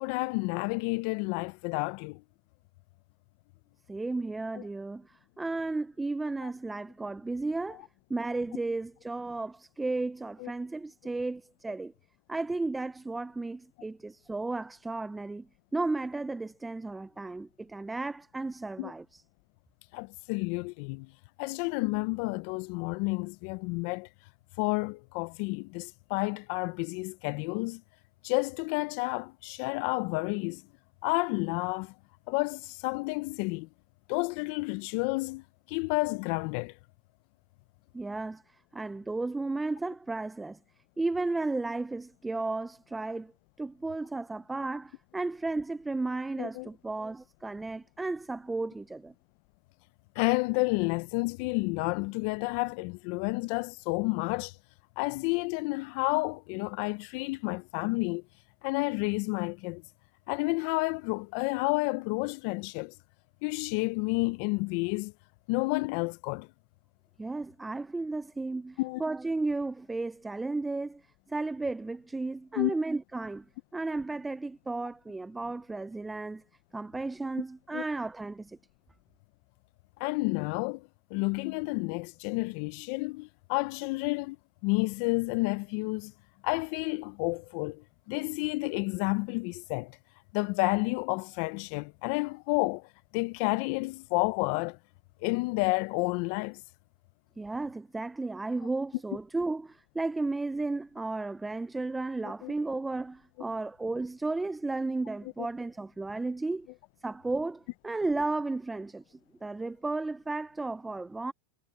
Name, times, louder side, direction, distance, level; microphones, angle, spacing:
voice 1, 0.0-2.2 4.5-4.6 6.4-6.5 10.4-10.5 18.8-18.9 19.9-21.1 21.4-24.1 24.6-27.8 28.2-30.6 31.0-31.9 32.3-33.7 34.1-36.7 46.4-46.7 50.2-54.5 55.0-58.2 58.6-59.8 60.3-62.9 63.4-65.1 65.5-66.5 68.8-69.0 72.6-72.7 77.7-77.8 80.0-84.4 84.6-86.1 86.4-90.0 90.3-94.8 95.2-96.6 102.4-102.5, left 27 dB, 60° left, 0.7 m, -30 dB
voice 2, 3.9-11.9 12.3-19.2 37.9-40.6 41.0-43.3 43.6-49.1 67.2-71.0 71.3-73.5 73.7-76.4 76.7-78.6 97.4-106.7 107.0-111.3, right 3 dB, 10° right, 0.6 m, -34 dB
hypercardioid pair, 110°, 0 cm